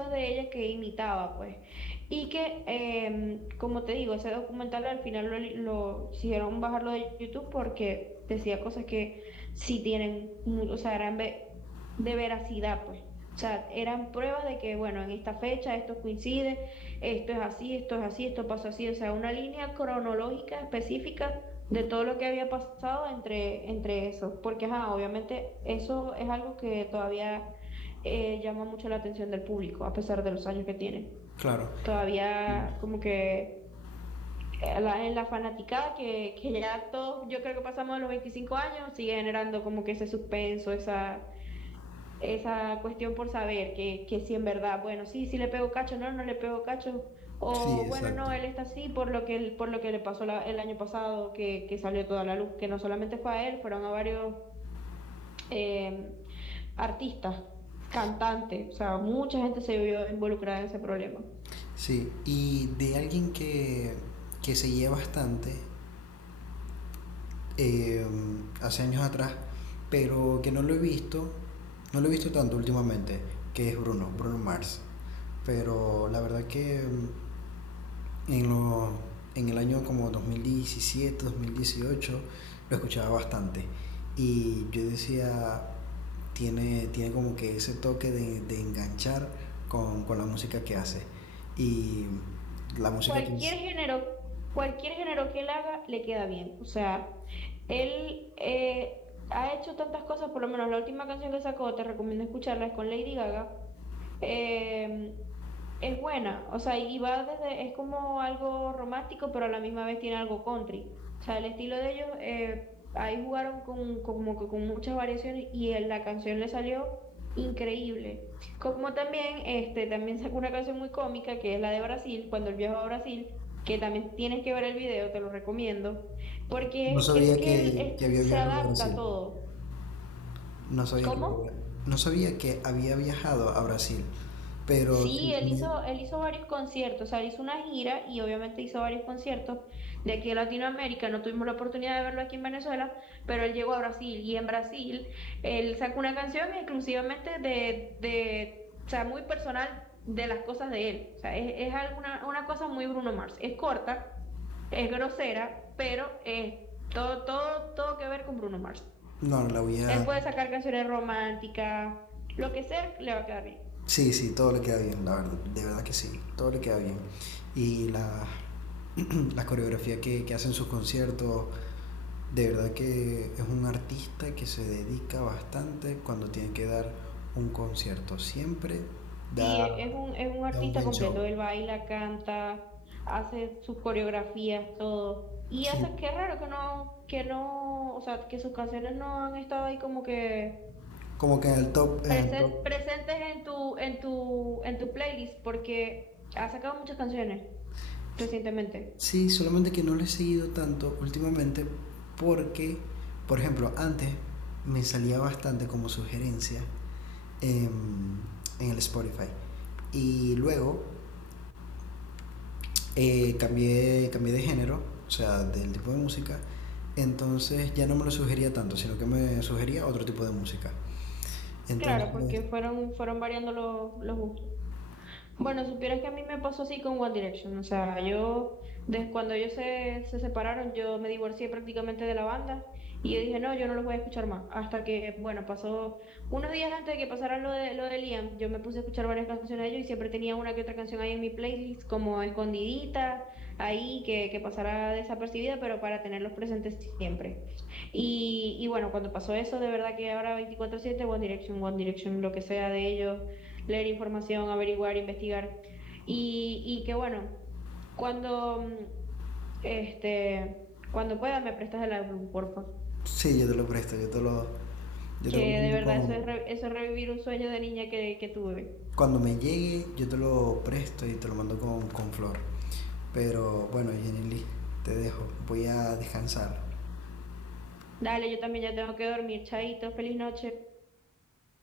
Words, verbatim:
de ella que imitaba, pues. Y que, eh, como te digo, ese documental al final lo, lo hicieron bajarlo de YouTube porque decía cosas que sí tienen, o sea, eran de veracidad, pues. O sea, eran pruebas de que, bueno, en esta fecha esto coincide, esto es así, esto es así, esto pasó así. O sea, una línea cronológica específica de todo lo que había pasado entre, entre eso. Porque, ajá, obviamente eso es algo que todavía eh, llama mucho la atención del público, a pesar de los años que tiene. Claro. Todavía como que la, en la fanaticada que, que ya todos, yo creo que pasamos de los veinticinco años, sigue generando como que ese suspenso, esa... esa cuestión por saber que, que si en verdad, bueno, sí, sí le pegó cacho, no, no le pegó cacho, o sí, bueno, no, él está así por lo que por lo que le pasó la, el año pasado, que, que salió toda la luz, que no solamente fue a él, fueron a varios eh, artistas, cantantes, o sea, mucha gente se vio involucrada en ese problema. Sí, y de alguien que, que seguía bastante eh, hace años atrás, pero que no lo he visto, no lo he visto tanto últimamente, que es Bruno, Bruno Mars. Pero la verdad que en, lo, en el año como dos mil diecisiete, dos mil dieciocho lo escuchaba bastante. Y yo decía, tiene, tiene como que ese toque de, de enganchar con, con la música que hace. Y la música cualquier que... género, cualquier género que él haga le queda bien. O sea, él... Eh... ha hecho tantas cosas, por lo menos la última canción que sacó, te recomiendo escucharla, es con Lady Gaga. Eh, es buena, o sea, y va desde, es como algo romántico, pero a la misma vez tiene algo country. O sea, el estilo de ellos, eh, ahí jugaron con, como que con muchas variaciones y en la canción le salió increíble. Como también, este, también sacó una canción muy cómica, que es la de Brasil, cuando él viajó a Brasil, que también tienes que ver el video, te lo recomiendo, porque no sabía es que, que, es, que había se adapta a todo. No sabía ¿Cómo? Que, no sabía que había viajado a Brasil, pero sí, él hizo, él hizo varios conciertos, o sea, él hizo una gira y obviamente hizo varios conciertos de aquí en Latinoamérica. No tuvimos la oportunidad de verlo aquí en Venezuela, pero él llegó a Brasil y en Brasil él sacó una canción exclusivamente de, de o sea, muy personal de las cosas de él. O sea, es, es alguna, una cosa muy Bruno Mars. Es corta, es grosera, pero es todo, todo, todo que ver con Bruno Mars. No, la voy a... Él puede sacar canciones románticas, lo que sea, le va a quedar bien. Sí, sí, todo le queda bien, la verdad, de verdad que sí, todo le queda bien. Y la, la coreografía que, que hace en sus conciertos, de verdad que es un artista que se dedica bastante cuando tiene que dar un concierto. Siempre da... Sí, es un, es un artista un completo, show. Él baila, canta, hace sus coreografías, todo. Y hace, sí. Qué raro que no, que no, o sea, que sus canciones no han estado ahí como que... Como que en el top, en Presen, el top. Presentes en tu, en tu, en tu playlist, porque ha sacado muchas canciones recientemente. Sí, solamente que no lo he seguido tanto últimamente porque, por ejemplo, antes me salía bastante como sugerencia en, en el Spotify y luego eh, cambié, cambié de género, o sea, del tipo de música, entonces ya no me lo sugería tanto, sino que me sugería otro tipo de música. Entonces, claro, porque fueron, fueron variando los, los gustos. Bueno, supieras que a mí me pasó así con One Direction, o sea, yo, desde cuando ellos se, se separaron, yo me divorcié prácticamente de la banda y yo dije, no, yo no los voy a escuchar más, hasta que, bueno, pasó unos días antes de que pasara lo de, lo de Liam, yo me puse a escuchar varias canciones de ellos y siempre tenía una que otra canción ahí en mi playlist, como escondidita, ahí, que, que pasara desapercibida, pero para tenerlos presentes siempre. Y, y bueno, cuando pasó eso, de verdad que ahora veinticuatro siete, One Direction, One Direction, lo que sea de ellos, leer información, averiguar, investigar. Y, y que bueno, cuando este cuando pueda me prestas el álbum, porfa. Sí, yo te lo presto, yo te lo... Yo que te lo de verdad como... eso, es re, eso es revivir un sueño de niña que, que tuve. Cuando me llegue, yo te lo presto y te lo mando con, con flor. Pero bueno, Jenny, te dejo, voy a descansar. Dale, yo también ya tengo que dormir, chaito, feliz noche.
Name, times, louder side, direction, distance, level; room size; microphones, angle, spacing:
voice 1, 0.0-8.0 8.3-11.3 12.0-13.0 13.4-21.3 21.7-27.4 27.7-31.0 31.8-33.5 34.6-41.7 42.2-47.0 47.4-54.3 55.5-57.4 57.9-61.2 93.1-94.0 94.5-97.0 97.3-98.9 99.3-103.5 104.2-105.1 105.8-110.8 111.2-112.6 112.9-116.9 117.4-123.3 123.6-127.9 128.3-129.3 131.0-131.3 134.9-148.5 148.9-149.8 150.1-154.0 154.7-155.5 155.8-156.5 156.9-158.8 159.9-161.9 162.4-163.5 179.4-182.6 182.9-185.2 185.5-190.5 192.1-195.9 196.3-197.4 198.2-198.9 221.8-224.3 225.0-247.3 247.7-255.5 255.8-257.3 258.0-258.9 259.6-260.5 260.9-262.6 265.3-268.7 278.0-280.5, right 1 dB, 5° right, 0.6 m, -33 dB
voice 2, 31.4-31.9 32.5-32.7 33.8-34.6 41.5-42.2 47.5-48.3 54.7-55.5 56.3-56.7 57.8-58.1 61.5-93.5 94.5-94.6 97.4-97.6 99.2-99.3 103.9-104.2 105.3-105.9 111.1-111.3 113.0-113.1 117.3-117.4 118.5-118.7 123.5-123.7 126.4-126.5 126.9-129.0 129.5-135.7 140.0-140.1 148.8-149.0 154.4-154.7 156.9-157.0 159.0-160.1 162.3-162.4 163.8-179.9 180.5-181.2 183.0-183.1 185.5-185.9 190.8-192.5 197.7-198.2 199.0-222.4 224.6-225.4 232.9-233.0 236.3-236.4 247.1-247.2 247.7-247.9 253.6-253.7 255.9-256.1 257.6-258.0 259.1-259.7 260.8-261.0 262.9-266.2 268.9-278.0, left 5 dB, 75° left, 0.5 m, -31 dB
5.5 x 4.0 x 5.6 m
head